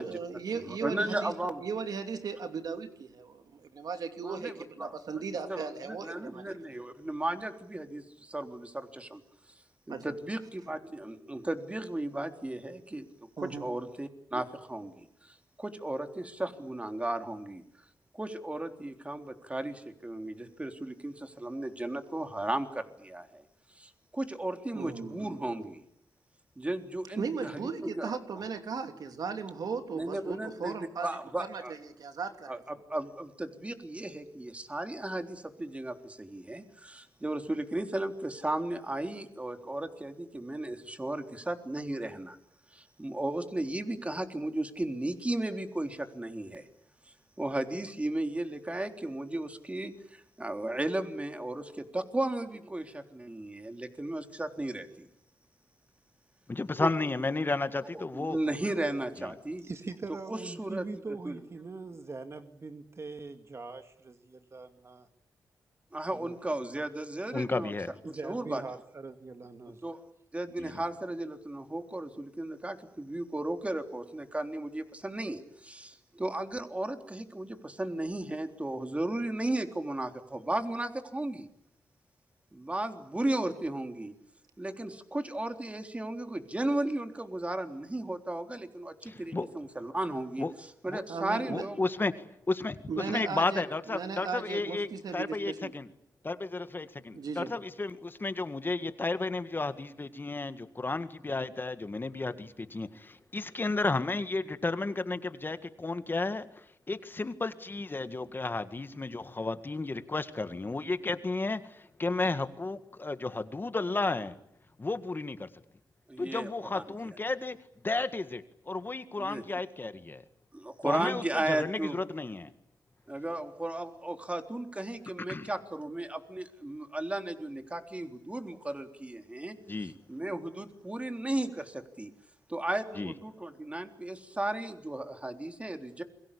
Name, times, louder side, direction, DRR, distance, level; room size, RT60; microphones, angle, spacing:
voice 1, 0.0-6.6 9.9-10.1 13.4-13.7 21.5-21.6 24.7-25.2 27.2-31.1 31.4-32.6 91.1-91.7 92.9-93.6 93.9-95.7 97.1-97.5, right 5 dB, 75° right, 7 dB, 3.0 m, -37 dB
voice 2, 0.7-1.6 4.2-5.0 5.5-9.2 9.9-13.1 13.4-17.6 18.1-23.4 23.7-25.8 26.6-27.7 28.0-28.1 30.0-31.7 32.5-42.4 42.7-46.7 47.0-55.1 56.8-56.9 57.9-59.6 60.1-61.4 65.9-67.7 68.0-68.6 69.8-70.0 70.3-81.5 82.5-84.1 84.6-90.4 90.8-91.8 116.1-116.8 119.2-119.4 120.5-122.0 123.1-129.6 130.1-132.1 132.5-136.0, right 1 dB, 20° right, 6 dB, 3.7 m, -35 dB
voice 3, 56.5-58.4 59.2-59.3 67.3-67.9 70.6-70.8 89.1-89.5 90.4-90.5 90.9-91.0 91.5-94.9 95.1-95.9 96.2-114.3 114.8-115.5 116.2-117.6 117.8-120.2 120.8-122.5 125.3-125.5 129.7-129.9 133.0-133.1, left 3 dB, 30° left, 11 dB, 1.9 m, -33 dB
voice 4, 59.6-65.1 66.1-66.3 68.0-69.8, right 3 dB, 40° right, 8 dB, 2.1 m, -42 dB
29.0 x 23.0 x 8.6 m, 0.74 s
cardioid pair, 70°, 7 cm